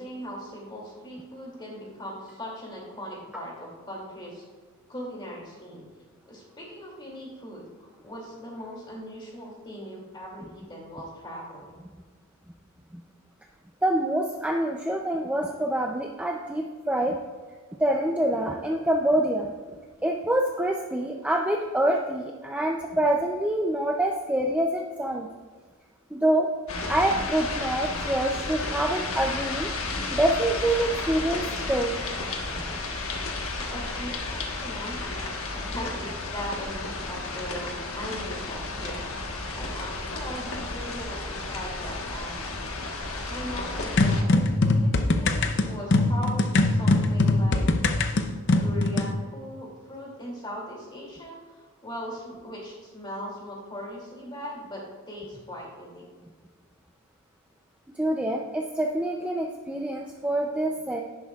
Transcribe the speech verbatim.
how simple street food can become such an iconic part of country's culinary scene. Speaking of unique food, what's the most unusual thing you've ever eaten while traveling? The most unusual thing was probably a deep fried tarantula in Cambodia. It was crispy, a bit earthy, and surprisingly not as scary as it sounds. Though I would not rush to have it again, definitely an experience though. A deep, yeah, I eat that in after tiny stuff here. I have to really like to try that. I'm not It was probably something like durian fu- fruit in Southeast Asia, well, s- which smells notoriously bad but tastes quite unique. Durian is definitely an experience for this set.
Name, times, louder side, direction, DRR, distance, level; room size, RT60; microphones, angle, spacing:
voice 1, 0.0-4.4 4.9-5.9 6.3-11.7 33.4-47.6 48.6-56.1, equal, 20° left, -2 dB, 2.6 m, -39 dB
voice 2, 13.8-17.2 17.8-25.3 26.1-26.5 26.9-29.7 30.1-32.0 32.7-32.8 45.4-45.5 58.0-61.0, right 1 dB, 5° right, 1 dB, 0.4 m, -26 dB
sound 1, 26.7-44.2, left 3 dB, 70° left, 1.3 m, -33 dB
sound 2, 44.0-49.1, left 2 dB, 55° left, 0.6 m, -22 dB
10.5 x 10.5 x 2.4 m, 1.5 s
head